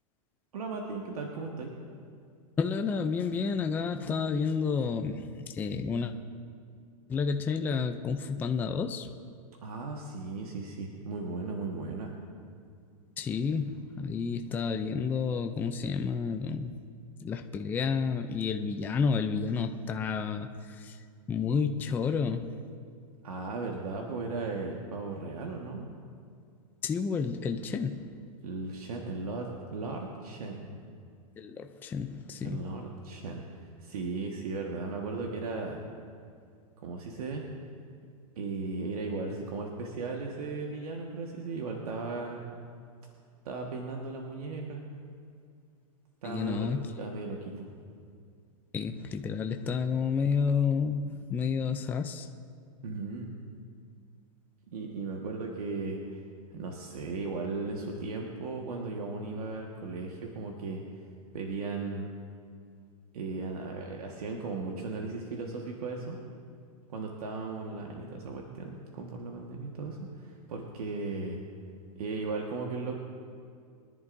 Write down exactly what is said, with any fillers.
Hola Mati, ¿qué tal? ¿Cómo estás? Hola, hola, bien, bien. Acá estaba viendo eh, una. ¿La cachai? La Kung Fu Panda dos. Ah, sí, sí, sí, muy buena, muy buena. Sí, ahí estaba viendo, ¿cómo se llama? Las peleas y el villano. El villano está muy choro. Ah, ¿verdad? Pues era el pavo real, ¿o no? Sí, pues, el, el Chen. El Shen, el Lord, Lord Shen, El Lord Chen, el sí. Lord Shen. Sí, sí, ¿verdad? Me acuerdo que era, ¿cómo se dice? Y era igual, sí, como especial ese villano, por así decirlo. Igual estaba, estaba peinando la muñeca, estaba Sí, medio no, loquito, estaba medio loquito. que literal estaba como medio, medio sas. Ujú. Y, y me acuerdo que, no sé, igual en su tiempo, cuando yo aún iba al colegio, como que pedían, eh, ana- hacían como mucho análisis filosófico a eso, cuando estábamos online y toda esa cuestión, como por la pandemia y todo eso, porque eh, igual como que lo,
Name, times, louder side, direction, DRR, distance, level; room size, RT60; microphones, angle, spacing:
voice 1, 0.5-1.7 9.6-12.1 23.2-25.8 28.4-30.8 32.4-35.8 36.8-37.4 38.4-42.4 43.4-44.8 46.2-47.7 52.8-53.3 54.7-56.2 56.5-60.8 61.3-62.1 63.1-66.2 66.9-71.4 71.9-72.9, right 3 dB, 80° right, 0 dB, 1.5 m, -36 dB
voice 2, 2.6-6.1 7.1-9.1 13.2-16.8 17.2-21.0 21.3-22.6 26.8-28.1 31.4-32.7 46.2-46.8 48.7-52.3, left 5 dB, 10° left, 6 dB, 0.4 m, -30 dB
23.5 x 11.0 x 2.6 m, 2.3 s
supercardioid pair, 150°, 19 cm